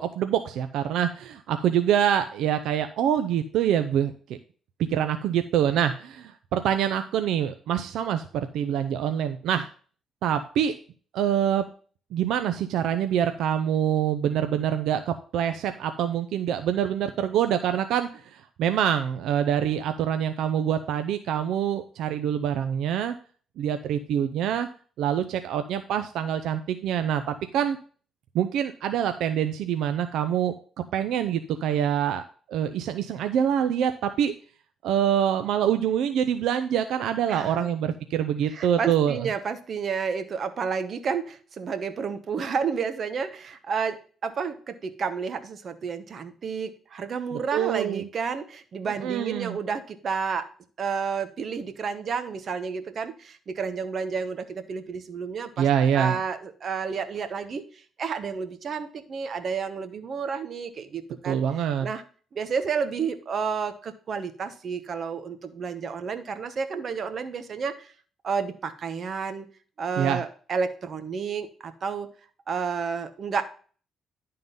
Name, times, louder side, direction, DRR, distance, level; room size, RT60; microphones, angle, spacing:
voice 1, 0.0-4.4 4.9-9.7 10.2-10.7 11.1-11.6 12.1-23.1 23.6-24.7 25.0-27.8 28.3-30.5 30.9-32.2 32.5-34.3 34.8-39.3 47.3-48.1 48.8-49.6 55.6-56.1 61.2-61.9 70.0-70.2, right 9 dB, 85° right, 9 dB, 0.5 m, -25 dB
voice 2, 37.3-37.7 38.5-50.5 50.8-55.7 55.9-57.6 58.0-61.4 61.8-62.0 62.3-67.9 68.2-69.5 69.8-72.1 72.5-73.4, right 6 dB, 50° right, 10 dB, 1.1 m, -31 dB
11.0 x 3.8 x 5.4 m, 0.41 s
cardioid pair, 90°, 0 cm